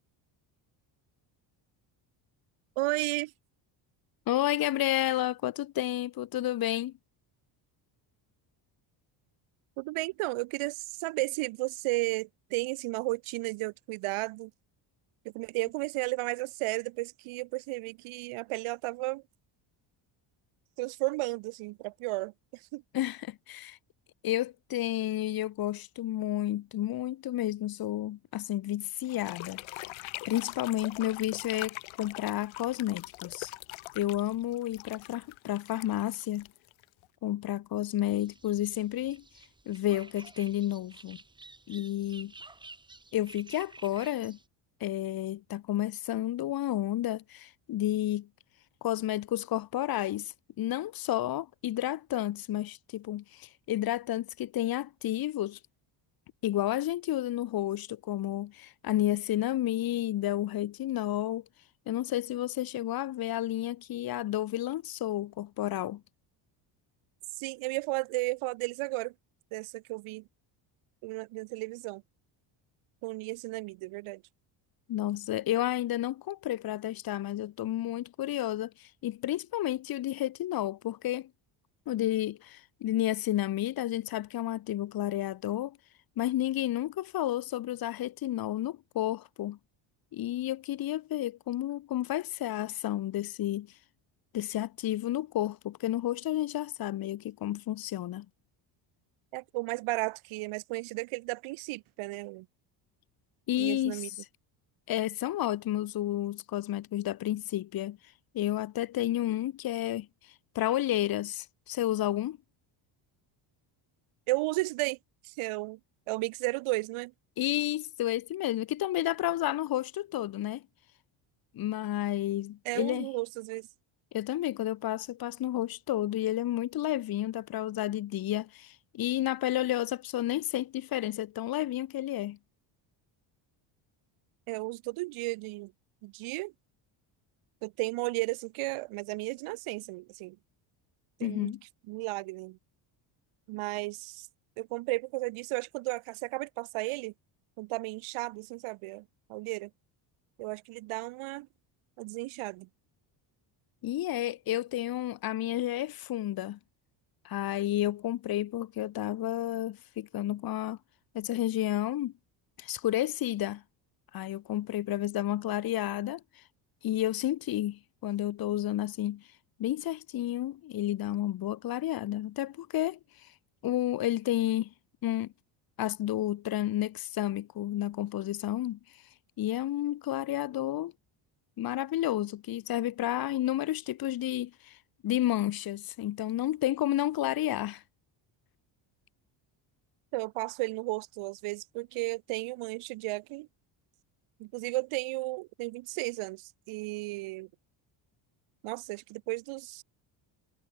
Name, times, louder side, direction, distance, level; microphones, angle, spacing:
voice 1, 2.8-3.3 9.8-14.5 15.3-19.2 20.8-22.8 67.4-69.1 69.5-70.3 71.0-72.0 73.0-74.2 99.3-102.5 103.6-104.1 114.3-115.0 115.2-115.8 116.1-117.1 122.7-123.7 134.5-135.7 136.0-136.5 137.6-140.4 141.2-141.5 141.9-142.6 143.5-144.3 144.6-147.1 147.6-149.7 150.4-151.5 152.0-152.7 190.1-193.5 194.4-197.5 198.6-199.8, right 22 dB, 85° right, 3.9 m, -34 dB
voice 2, 4.3-6.9 22.9-23.8 24.2-29.9 30.3-33.5 33.9-36.5 37.2-39.2 39.7-41.2 41.7-42.3 43.1-44.4 44.8-48.3 48.8-55.6 56.4-61.4 61.9-66.0 74.9-81.3 81.9-85.8 86.2-89.6 90.1-93.7 94.3-98.3 103.5-104.1 104.9-108.0 108.3-112.4 117.4-120.6 121.5-123.1 124.1-132.4 141.2-141.6 153.8-156.6 157.2-160.8 161.1-162.1 162.6-163.6 164.1-166.4 166.8-169.2 169.6-173.3 173.6-174.7 175.0-175.3 175.8-179.0 179.4-180.9 181.6-184.8 185.0-187.8, left 13 dB, 45° left, 2.5 m, -31 dB
Running Water, 29.0-37.1, left 19 dB, 70° left, 3.7 m, -43 dB
sound 1, 38.1-44.5, right 3 dB, 10° right, 3.5 m, -51 dB
cardioid pair, 175°, 49 cm